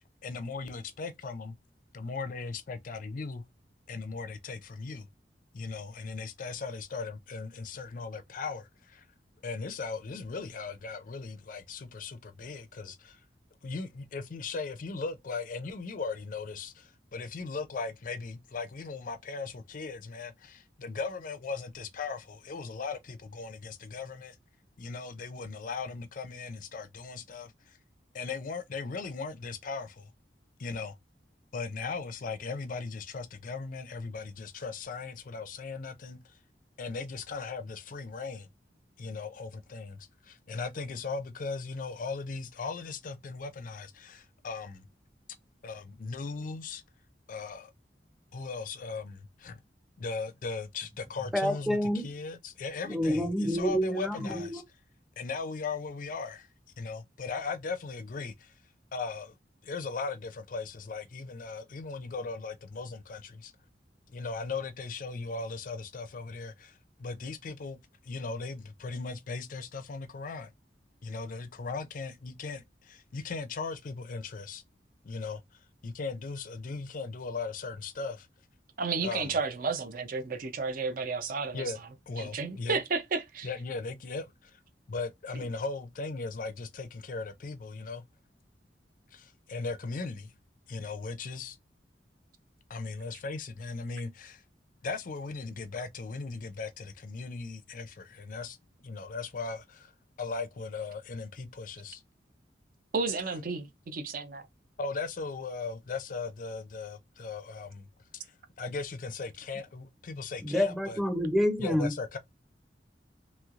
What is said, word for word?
And the more you expect from them, the more they expect out of you, and the more they take from you. You know, and then they, that's how they start in, in, inserting all their power. And this out this is really how it got really like super super big because you if you Shay, if you look like, and you you already noticed, but if you look like maybe like even when my parents were kids, man, the government wasn't this powerful. It was a lot of people going against the government. You know, they wouldn't allow them to come in and start doing stuff, and they weren't they really weren't this powerful. You know, but now it's like everybody just trusts the government. Everybody just trusts science without saying nothing, and they just kind of have this free reign, you know, over things. And I think it's all because you know all of these, all of this stuff been weaponized. Um, um, news. Uh, who else? Um, the the the cartoons with the Fashion. kids. e- Everything. It's all been weaponized, and now we are where we are. You know. But I, I definitely agree. Uh, there's a lot of different places. Like even uh, even when you go to like the Muslim countries. You know, I know that they show you all this other stuff over there, but these people, you know, they pretty much base their stuff on the Quran. You know, the Quran can't, you can't, you can't charge people interest. You know, you can't do so do you can't do a lot of certain stuff. I mean, you can't Um, charge Muslims interest, but you charge everybody outside of yeah, Islam well, interest. yeah, yeah, yeah, they yeah. But I mean, the whole thing is like just taking care of their people, you know, and their community, you know, which is, I mean, let's face it, man. I mean, that's what we need to get back to. We need to get back to the community effort, and that's you know that's why I like what uh, N M P pushes. Who's M M P? You keep saying that. Oh, that's so uh, that's uh, the the the um, I guess you can say camp. People say That camp, by but yeah, that's congregation. our co-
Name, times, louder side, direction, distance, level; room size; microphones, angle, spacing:
voice 1, 0.2-1.6 1.9-3.4 3.9-5.1 5.5-9.0 9.4-13.2 13.6-24.4 24.8-27.8 28.1-30.1 30.6-31.0 31.5-36.3 36.8-38.5 39.0-44.9 45.6-46.8 47.3-47.7 48.3-49.6 50.0-54.6 55.2-56.5 56.8-58.5 58.9-59.4 59.6-63.5 64.1-67.8 68.0-70.5 71.0-74.6 75.0-75.4 75.8-78.3 79.0-79.4 81.5-81.8 82.1-82.8 83.4-84.6 84.9-88.0 89.1-90.3 90.7-91.6 92.7-94.4 94.8-98.6 98.8-99.9 100.2-102.0 104.8-107.9 108.2-111.0 111.6-112.2, left 4 dB, 50° left, 0.4 m, -38 dB
voice 2, 51.3-52.1 52.8-54.6 110.4-111.9, equal, ahead, 0.6 m, -28 dB
voice 3, 78.8-81.7 82.2-83.5 102.9-104.4, right 4 dB, 55° right, 0.5 m, -32 dB
3.1 x 3.0 x 2.4 m
head